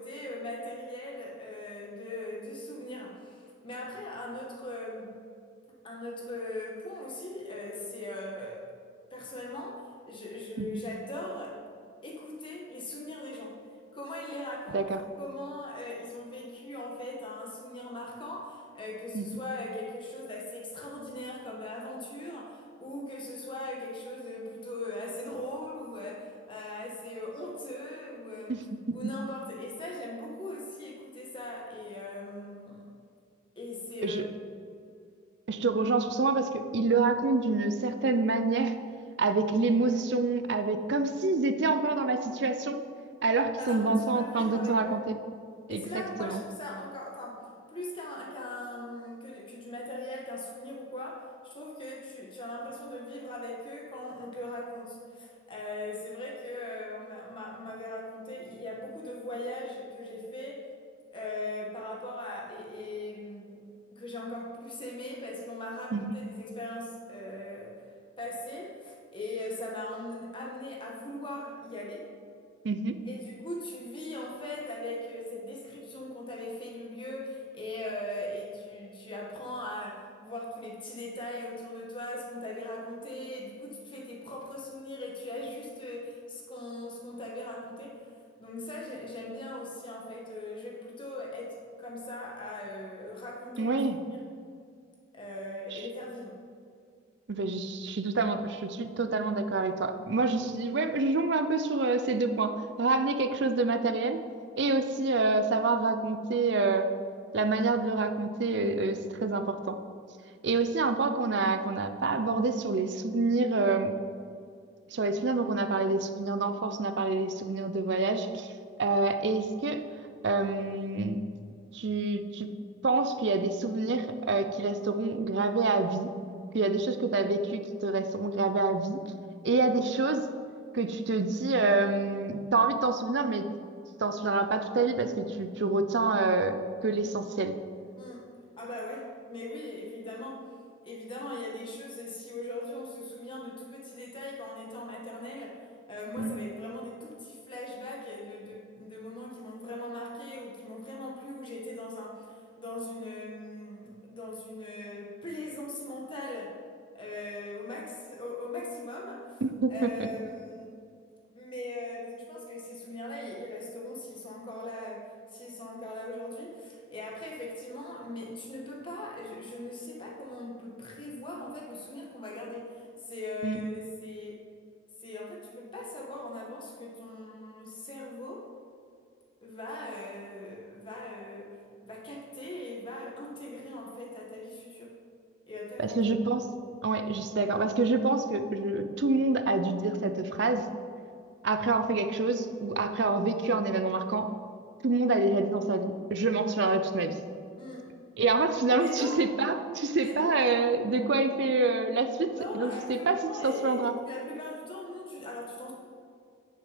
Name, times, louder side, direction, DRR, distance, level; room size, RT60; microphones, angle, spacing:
voice 1, 0.0-5.2 5.8-8.6 9.1-11.5 12.0-13.5 13.9-14.9 15.2-28.5 28.9-32.8 33.5-34.3 43.6-45.0 45.7-47.4 47.7-60.6 61.1-63.6 63.9-67.7 68.2-72.0 73.0-87.9 88.4-91.5 91.8-93.8 94.1-94.2 95.1-96.3 104.6-104.7 138.0-138.2 138.6-140.4 140.8-145.5 145.9-156.5 156.9-159.4 159.7-160.7 161.3-165.0 165.3-174.4 175.0-178.4 179.4-181.5 181.8-184.9 185.5-186.0 197.6-197.9 198.8-199.2 200.0-200.3 202.3-205.7, left 1 dB, 25° left, -2 dB, 1.5 m, -40 dB
voice 2, 35.5-38.7 39.2-42.8 43.2-45.0 45.7-45.8 46.2-46.4 65.9-66.1 72.6-73.0 93.6-94.0 95.7-95.8 97.3-104.2 104.6-106.9 107.3-109.8 110.4-113.9 114.9-118.5 118.8-119.8 120.2-121.2 121.7-122.5 122.8-126.1 126.5-129.0 129.4-130.2 130.7-133.5 134.0-137.6 146.2-146.4 159.4-159.9 173.4-173.6 185.8-186.5 186.8-190.6 191.4-194.3 194.8-197.2 198.2-203.9, right 3 dB, 60° right, 9 dB, 0.6 m, -27 dB
9.8 x 6.6 x 5.1 m, 2.3 s
head